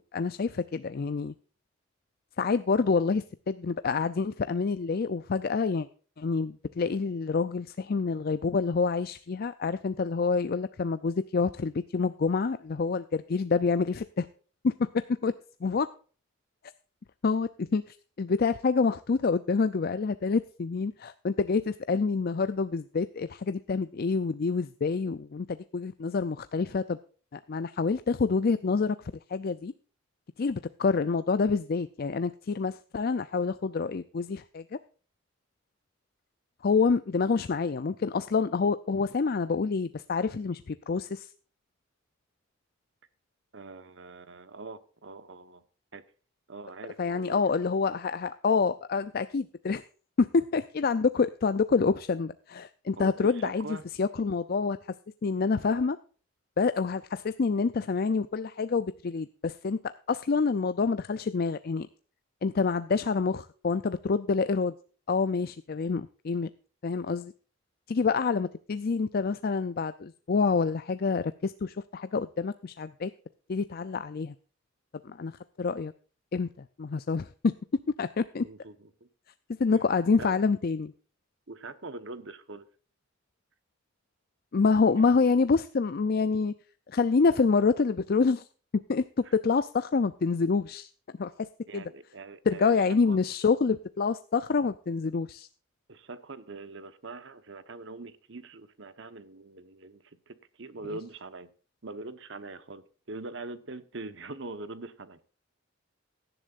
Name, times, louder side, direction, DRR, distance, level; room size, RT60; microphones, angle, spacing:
voice 1, 0.1-1.3 2.4-5.9 6.2-14.3 14.6-15.3 15.6-15.9 17.2-27.0 27.3-29.0 29.3-29.7 30.4-34.6 36.6-41.3 47.0-49.8 50.2-54.8 55.2-56.0 56.6-59.8 60.1-61.9 62.4-64.7 65.1-66.5 66.8-67.3 67.9-73.1 73.5-74.3 75.0-75.3 75.6-75.9 76.3-76.5 76.8-77.5 78.0-78.5 79.6-80.9 84.5-86.5 86.9-88.4 88.7-89.0 89.3-90.9 91.2-91.5 91.7-91.8 92.5-95.5, left 4 dB, 50° left, 12 dB, 0.4 m, -27 dB
voice 2, 43.5-45.6 45.9-46.0 46.5-47.4 53.0-53.8 78.4-79.1 80.2-80.3 81.5-82.6 85.0-85.1 91.7-92.7 93.1-93.2 95.9-101.5 101.8-105.2, right 3 dB, 65° right, 12 dB, 1.1 m, -43 dB
16.5 x 11.0 x 2.5 m, 0.39 s
head